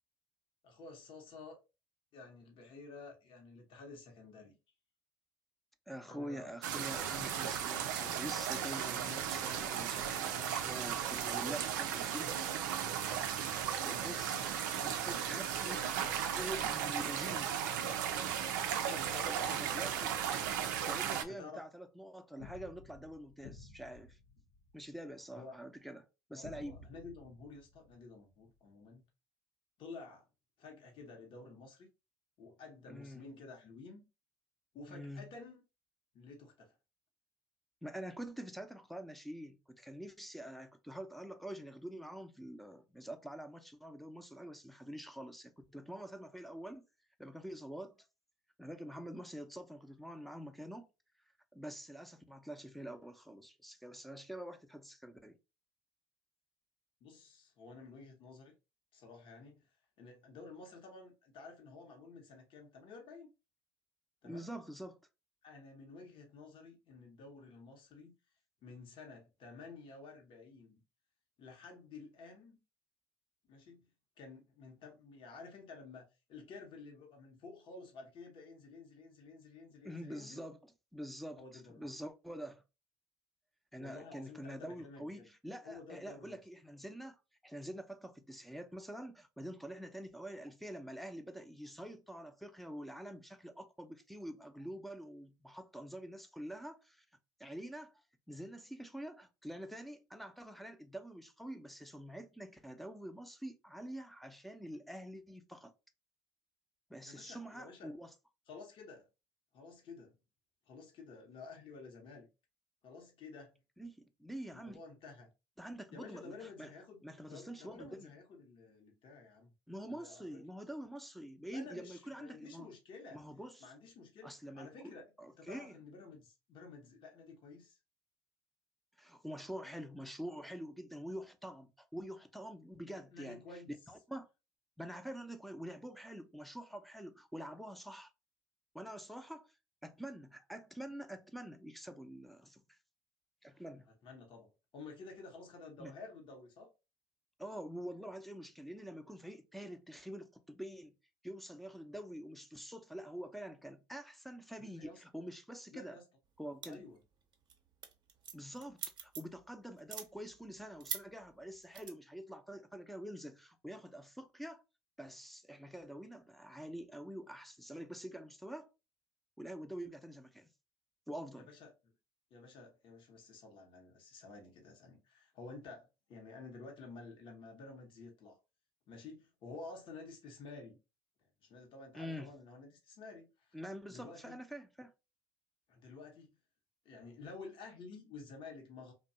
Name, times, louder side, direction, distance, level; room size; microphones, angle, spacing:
voice 1, 0.6-1.6 2.1-4.5 6.1-6.6 13.4-13.7 14.1-14.2 18.3-19.7 20.3-20.7 21.1-21.6 25.3-25.6 26.3-29.0 29.8-30.3 30.6-31.9 32.4-34.0 34.7-35.6 36.1-36.8 57.0-58.5 58.9-59.7 60.0-63.3 64.2-64.5 65.4-68.1 68.6-70.8 71.4-72.6 73.4-73.9 74.2-80.4 81.4-81.9 83.8-85.3 85.6-86.4 107.0-107.9 108.5-109.1 109.5-110.1 110.7-112.3 112.8-113.6 114.6-115.3 115.9-117.0 117.3-119.5 119.9-120.4 121.5-123.2 123.6-125.1 125.4-127.8 133.1-133.7 143.9-146.7 154.6-155.0 155.7-156.0 156.7-157.0 171.4-171.7 172.3-178.4 178.9-180.8 181.4-183.6 183.9-184.4 185.7-186.3 186.8-188.9, left 4 dB, 55° left, 0.9 m, -52 dB
voice 2, 5.9-12.3 13.8-14.4 14.6-15.9 16.4-17.6 19.2-20.1 20.9-24.2 24.7-26.8 32.9-33.2 34.9-35.3 37.8-46.8 47.2-48.1 48.6-50.9 51.5-55.4 64.2-65.0 79.8-82.6 83.7-97.0 97.4-98.0 98.3-105.7 106.9-108.1 113.8-114.8 115.6-116.7 117.0-118.1 119.7-122.7 123.1-123.7 124.2-124.9 125.2-125.8 129.0-133.4 133.9-134.3 134.8-138.1 138.7-139.5 139.8-142.8 143.4-143.9 145.8-145.9 147.4-150.9 151.2-156.0 156.4-156.8 158.3-164.6 165.0-168.7 169.4-170.5 171.1-171.5 181.9-182.3 183.5-184.9, equal, ahead, 0.5 m, -46 dB
sound 1, 6.6-21.2, right 9 dB, 90° right, 0.4 m, -36 dB
sound 2, 19.0-20.3 22.4-25.4 26.4-28.6, left 4 dB, 85° left, 0.5 m, -56 dB
sound 3, 156.6-157.0 157.3-157.5 157.8-159.4 159.8-160.1 160.8-161.0 161.7-161.9, right 7 dB, 45° right, 0.6 m, -41 dB
2.6 x 2.2 x 2.5 m
hypercardioid pair, 70°, 10 cm